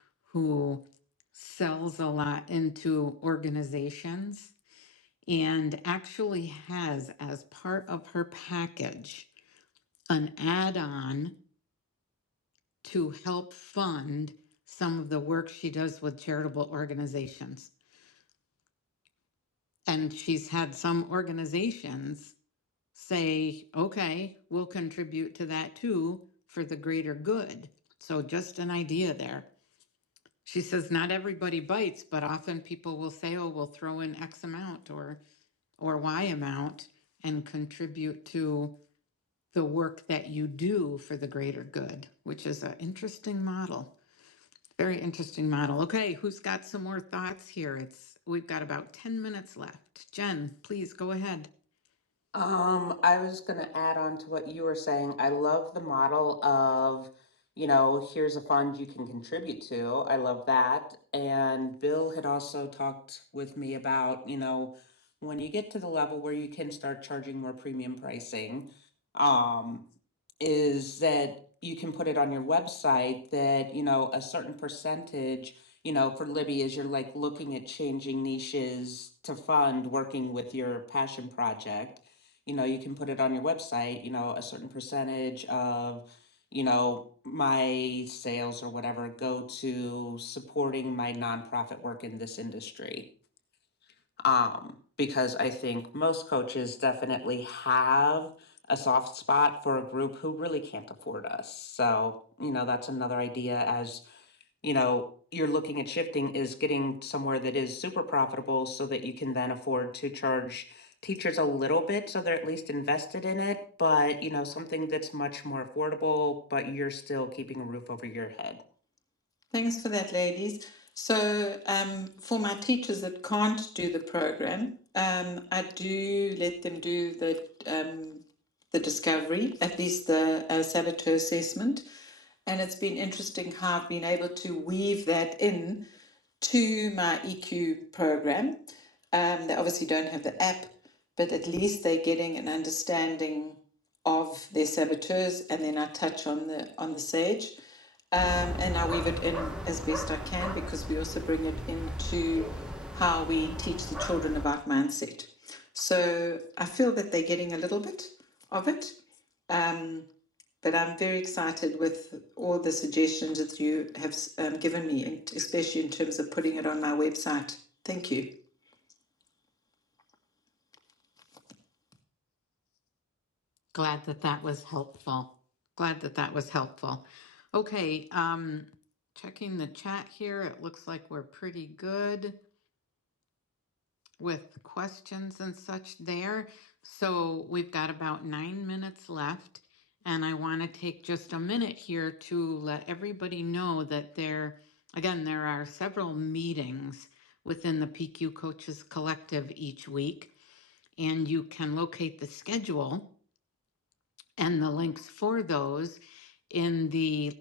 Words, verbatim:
who sells a lot into organizations and actually has as part of her package an add-on to help fund some of the work she does with charitable organizations. And she's had some organizations say, okay, we'll contribute to that too for the greater good. So just an idea there. She says not everybody bites, but often people will say, oh, we'll throw in X amount or or Y amount and contribute to the work that you do for the greater good, which is an interesting model. Very interesting model. Okay, who's got some more thoughts here? It's we've got about ten minutes left. Jen, please go ahead. Um, I was going to add on to what you were saying. I love the model of, you know, here's a fund you can contribute to. I love that. And Bill had also talked with me about, you know, when you get to the level where you can start charging more premium pricing, um, is that you can put it on your website that, you know, a certain percentage, you know, for Libby, as you're like looking at changing niches to fund working with your passion project, you know, you can put it on your website, you know, a certain percentage of, you know, my sales or whatever go to supporting my nonprofit work in this industry. Um, because I think most coaches definitely have a soft spot for a group who really can't afford us. So, you know, that's another idea as, you know, you're looking at shifting is getting somewhere that is super profitable so that you can then afford to charge teachers a little bit so they're at least invested in it, but, you know, something that's much more affordable, but you're still keeping a roof over your head. Thanks for that, ladies. So um, for my teachers that can't do the program, um, I do let them do the um, the discovery, at least the uh, saboteur assessment. And it's been interesting how I've been able to weave that in to my E Q program. Um, they obviously don't have the app, but at least they're getting an understanding of their saboteurs, and then I touch on the on the SAGE. Um, and I weave it in as best I can because we also bring it into how we teach the children about mindset. So I feel that they're getting a little bit of it, um, but I'm very excited with all the suggestions that you have um, given me, especially in terms of putting it on my website. Thank you. Glad that that was helpful. Glad that that was helpful. Okay, um, checking the chat here. It looks like we're pretty good with questions and such there. So we've got about nine minutes left, and I want to take just a minute here to let everybody know that there, again, there are several meetings within the P Q Coaches Collective each week, and you can locate the schedule and the links for those in the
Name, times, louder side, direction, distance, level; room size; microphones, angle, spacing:
voice 1, 0.3-0.8 1.3-4.9 5.3-9.2 10.1-11.3 12.8-14.4 14.7-17.7 19.9-22.3 23.0-26.2 26.5-27.7 28.0-29.4 30.5-35.2 35.8-36.9 37.2-38.7 39.5-43.9 44.2-44.3 44.8-51.5 173.7-175.3 175.8-178.7 179.2-182.4 184.2-189.5 190.0-194.6 194.9-197.1 197.5-200.2 200.4-200.7 201.0-203.1 204.4-207.3, left 4 dB, 85° left, 0.6 m, -32 dB
voice 2, 52.3-57.1 57.6-60.8 61.1-64.7 65.2-68.6 69.1-69.8 70.4-71.3 71.6-75.5 75.8-81.9 82.5-86.0 86.5-93.0 94.2-94.7 95.0-98.3 98.7-104.2 104.6-118.6, left 3 dB, 45° left, 1.8 m, -29 dB
voice 3, 119.5-128.2 128.7-136.0 136.4-138.9 139.1-140.6 141.2-143.6 144.0-147.9 148.1-152.5 152.9-158.1 158.5-158.9 159.5-160.0 160.6-167.6 167.8-168.3, left 1 dB, 15° left, 1.8 m, -30 dB
car starting and shouts far away, 148.2-154.5, equal, 5° right, 1.4 m, -36 dB
16.5 x 11.5 x 3.2 m
head